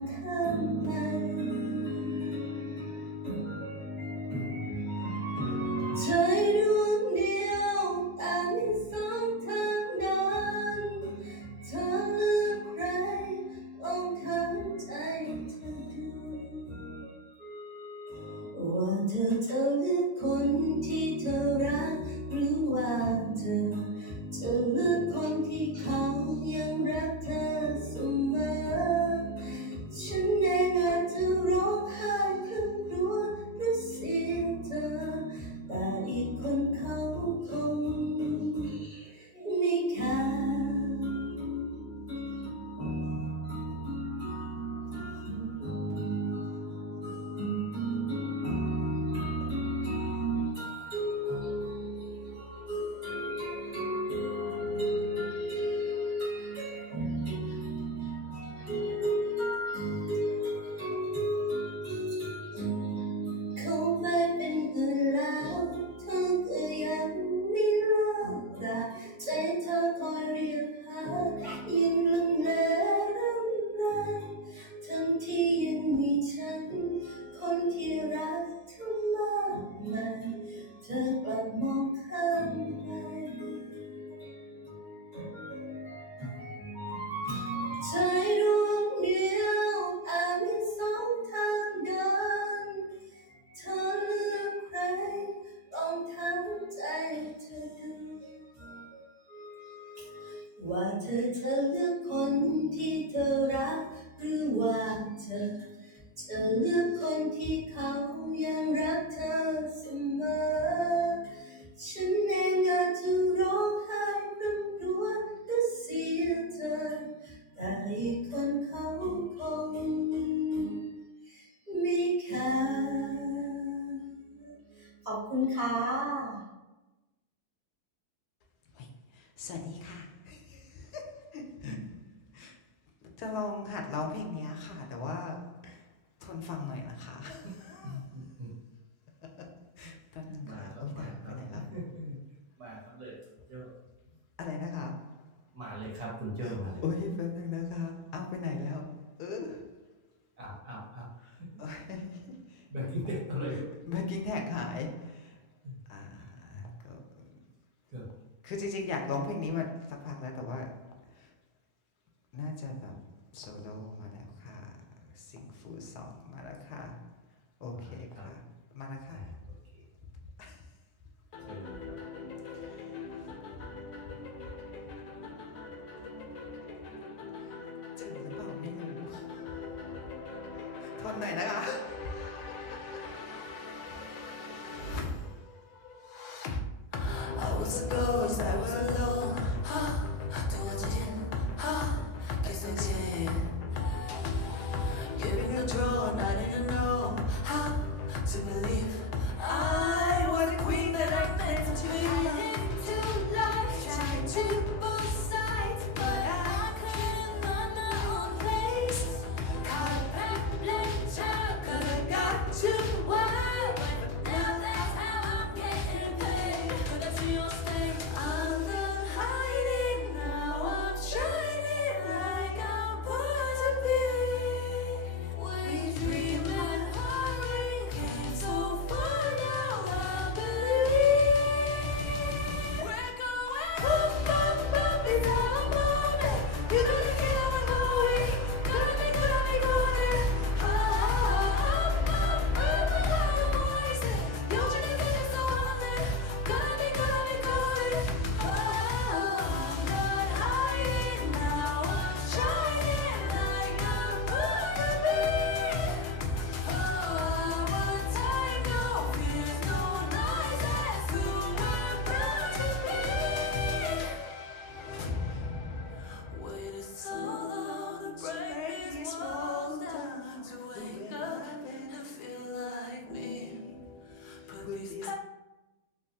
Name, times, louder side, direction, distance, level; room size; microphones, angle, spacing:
voice 1, 0.0-92.8 93.1-95.3 95.7-99.0 99.3-121.0 121.3-126.4, right 1 dB, 30° right, 1.3 m, -31 dB
voice 2, 129.2-132.1 132.3-132.5 133.0-135.8 136.2-138.0 139.8-141.6 144.4-145.1 146.4-149.7 151.6-152.4 153.9-155.3 155.9-157.0 158.4-160.9 162.3-162.9 163.3-164.7 165.0-167.0 167.6-168.4 168.7-169.3 170.4-170.5 171.3-186.6 186.9-275.2, left 4 dB, 85° left, 1.1 m, -31 dB
voice 3, 137.8-138.5 139.8-139.9 140.2-142.2 142.6-143.2 143.5-143.7 145.5-146.8 150.4-151.1 152.7-153.7 155.6-155.8 156.2-156.3 157.9-158.0 167.6-168.3 169.1-169.3 171.5-171.9, equal, 75° right, 1.5 m, -39 dB
sound 1, 231.6-243.6, left 2 dB, 55° right, 0.7 m, -34 dB
3.1 x 2.3 x 2.6 m
omnidirectional pair, 1.7 m